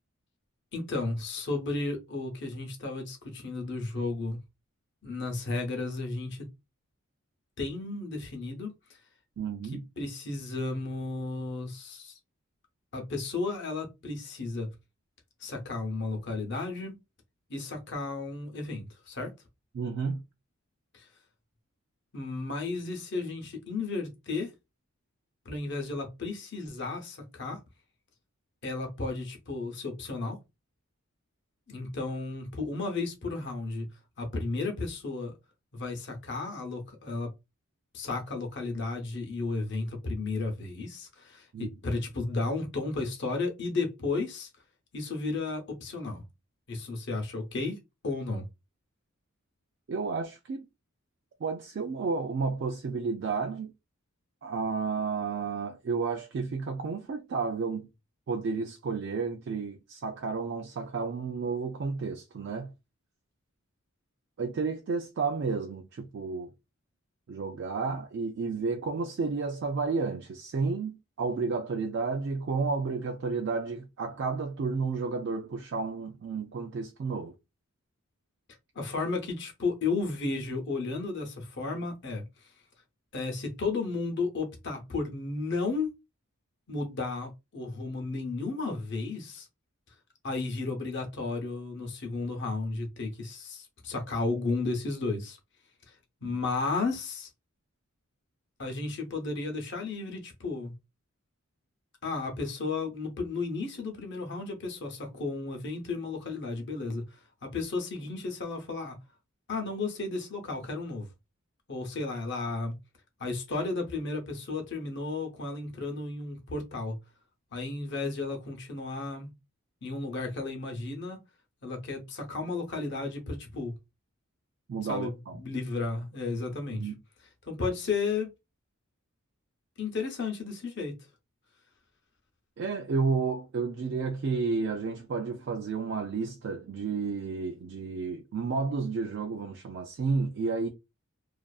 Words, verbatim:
Então, sobre o que a gente estava discutindo do jogo, nas regras a gente tem definido que Uhum. precisamos. A pessoa ela precisa sacar uma localidade e sacar um evento, certo? Uhum. Mas e se a gente inverter, para ao invés de ela precisar sacar, ela pode, tipo, ser opcional? Então, po- uma vez por round, a primeira pessoa vai sacar a loca... ela saca a localidade e o evento a primeira vez, e para tipo dar um tom para a história e depois isso vira opcional. Isso você acha ok ou não? Eu acho que pode ser uma, uma possibilidade. Ah, eu acho que fica confortável poder escolher entre sacar ou não sacar um novo contexto, né? Vai ter que testar mesmo, tipo, jogar e, e ver como seria essa variante, sem a obrigatoriedade e com a obrigatoriedade a cada turno um jogador puxar um, um contexto novo. A forma que tipo eu vejo olhando dessa forma é, é se todo mundo optar por não mudar o rumo nenhuma vez, aí vira obrigatório no segundo round ter que s- sacar algum desses dois. Mas a gente poderia deixar livre, tipo, ah, a pessoa, no, no início do primeiro round, a pessoa sacou um evento e uma localidade, beleza. A pessoa seguinte, se ela falar, ah, não gostei desse local, quero um novo. Ou sei lá, ela, a história da primeira pessoa terminou com ela entrando em um portal. Aí, em vez de ela continuar em um lugar que ela imagina, ela quer sacar uma localidade para, tipo, Mudar o sabe, local. livrar. É, exatamente. Uhum. Então pode ser interessante desse jeito. É, eu, eu diria que a gente pode fazer uma lista de, de modos de jogo, vamos chamar assim, e aí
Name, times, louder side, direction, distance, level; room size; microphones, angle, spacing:
voice 1, 0.7-4.4 5.0-6.5 7.6-8.7 10.0-12.1 12.9-14.7 15.4-17.0 17.5-19.3 20.9-21.1 22.1-24.5 25.5-27.6 28.6-30.4 31.7-33.9 34.2-35.3 35.7-37.3 37.9-44.5 44.9-46.2 46.7-47.8 48.0-48.4 78.8-82.2 83.1-85.9 86.7-89.5 90.2-95.4 96.2-97.3 98.6-100.7 102.0-109.0 109.5-111.1 111.7-112.7 113.2-117.0 117.5-119.3 119.8-121.2 121.6-123.7 124.8-126.9 127.5-128.3 129.8-130.9, left 3 dB, 55° left, 0.7 m, -33 dB
voice 2, 9.4-9.8 19.7-20.2 41.5-41.7 49.9-50.7 51.4-53.7 54.4-57.9 58.3-62.7 64.4-66.5 67.3-77.3 96.2-96.3 124.7-125.4 126.7-126.9 132.6-140.7, right 4 dB, 50° right, 0.3 m, -31 dB
2.5 x 2.4 x 2.3 m
head